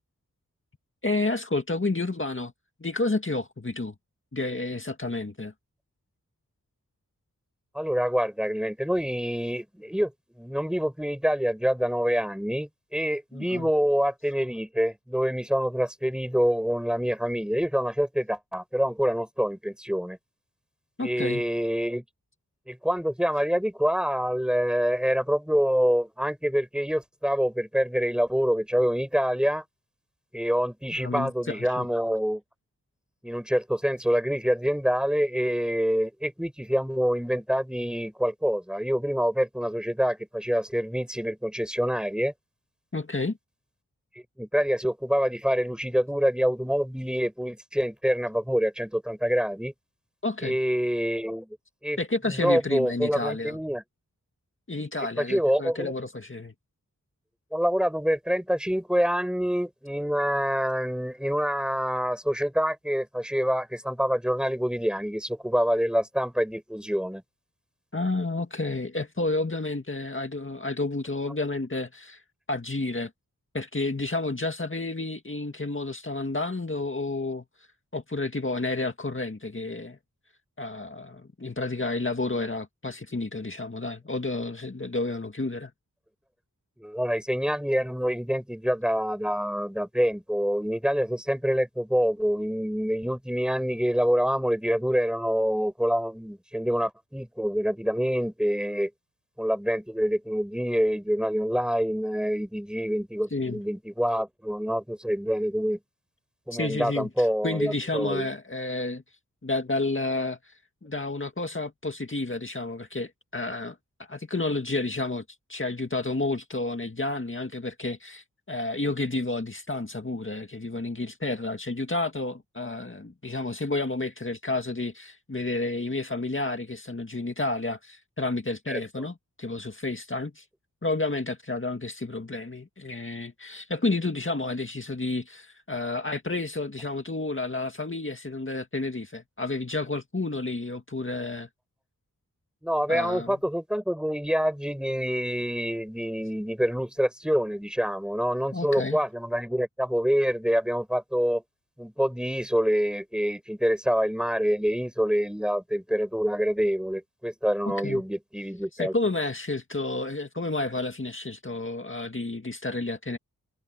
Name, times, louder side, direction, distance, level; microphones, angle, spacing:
voice 1, 1.0-2.5 2.8-3.9 4.3-5.5 13.3-13.7 21.0-21.4 30.9-31.9 42.9-43.4 50.2-50.6 52.0-53.6 54.7-56.5 67.9-72.2 72.5-73.1 73.5-77.4 77.9-80.0 80.6-85.7 103.3-103.6 106.5-109.0 109.4-110.5 110.8-113.8 114.1-115.2 115.5-130.4 130.8-141.5 142.9-143.4 148.5-149.0 157.7-158.0 158.7-163.2, left 2 dB, 35° left, 2.2 m, -30 dB
voice 2, 7.7-10.1 10.4-20.2 21.0-22.0 22.7-29.6 30.3-32.4 33.2-42.3 44.4-49.7 50.4-51.6 51.8-52.0 52.3-53.8 55.2-55.9 57.5-67.2 86.8-98.9 99.4-105.8 106.5-108.3 128.7-128.8 142.6-151.4 151.8-158.9, equal, ahead, 5.1 m, -26 dB
cardioid pair, 50°, 34 cm